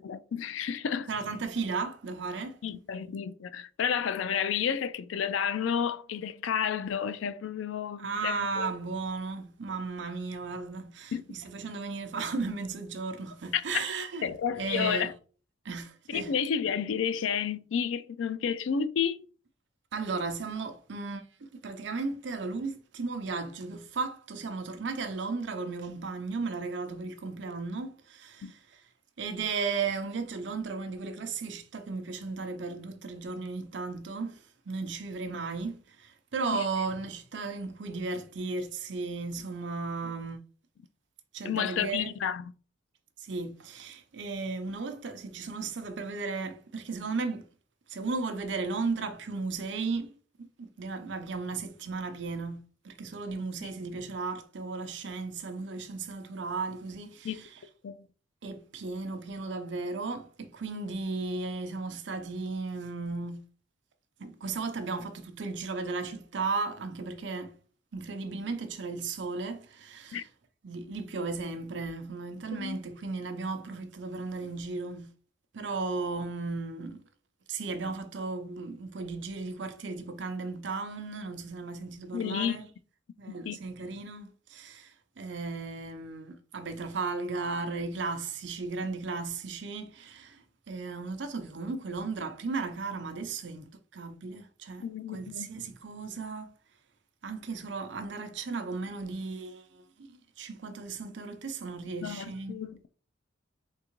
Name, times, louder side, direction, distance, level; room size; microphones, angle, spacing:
voice 1, 0.0-1.1 2.6-8.7 11.1-11.2 13.5-13.9 14.2-15.1 16.1-19.2 28.4-28.5 36.5-36.7 41.4-42.5 53.6-53.7 57.2-57.4 57.8-58.0 70.1-70.2 72.5-72.8 82.1-82.6 83.3-83.6 94.8-95.5 102.0-102.9, left 7 dB, 80° left, 0.4 m, -31 dB
voice 2, 1.1-2.6 8.0-14.3 14.6-15.1 15.6-16.3 19.9-28.8 29.2-40.4 41.3-42.1 43.2-47.5 47.9-50.1 50.4-57.5 58.4-63.4 64.2-67.6 67.9-70.3 70.6-75.1 75.5-77.0 77.5-82.7 83.2-96.5 97.2-102.6, right 4 dB, 65° right, 0.5 m, -35 dB
3.7 x 3.5 x 2.9 m
head